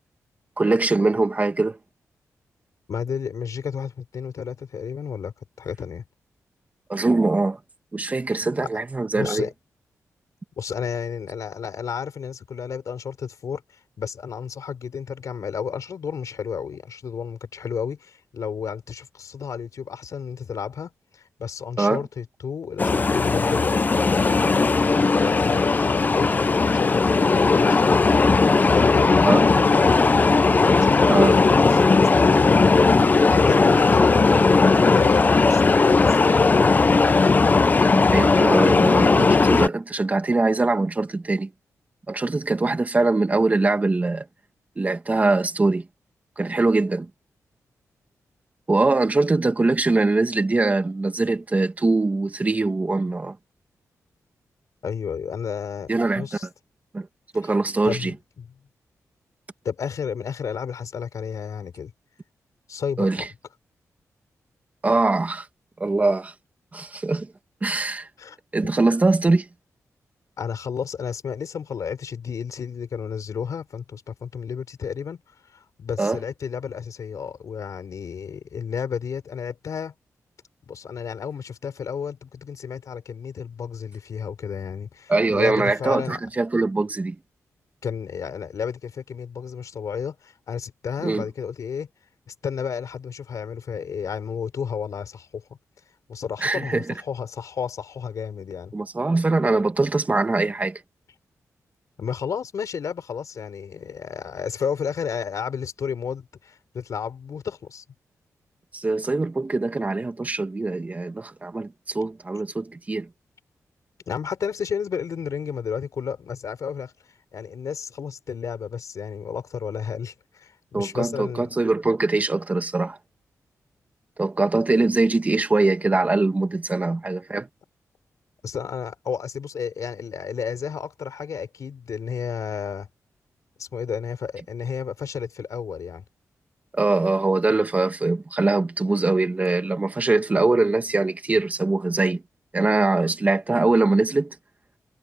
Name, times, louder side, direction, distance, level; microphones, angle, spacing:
voice 1, 0.6-1.8 6.9-7.6 7.9-9.5 21.8-22.0 29.2-29.5 31.1-31.4 37.9-41.5 42.1-44.3 44.8-45.9 46.4-47.1 48.7-53.4 55.9-56.3 56.9-57.1 57.3-58.1 63.0-63.3 64.8-65.5 65.8-66.3 66.7-67.3 67.6-68.1 68.5-69.5 76.0-76.2 85.1-87.2 91.0-91.3 96.4-96.9 98.7-100.8 108.7-113.1 120.7-123.0 124.2-127.5 136.7-142.2 142.5-144.4, right 3 dB, 25° right, 2.3 m, -22 dB
voice 2, 2.9-6.0 9.1-9.5 10.6-13.6 14.0-28.3 28.7-30.0 30.7-34.3 34.7-36.9 54.8-56.5 57.8-58.5 59.6-61.9 62.7-63.3 68.2-68.4 70.4-75.2 75.5-79.9 80.7-86.2 87.8-91.9 92.3-95.4 96.1-98.7 102.0-107.8 114.1-116.9 117.3-121.5 128.4-132.9 133.6-136.0, left 7 dB, 70° left, 4.2 m, -32 dB
sound 1, 22.8-39.7, left 4 dB, 30° left, 0.7 m, -17 dB
wide cardioid pair, 110°, 6 cm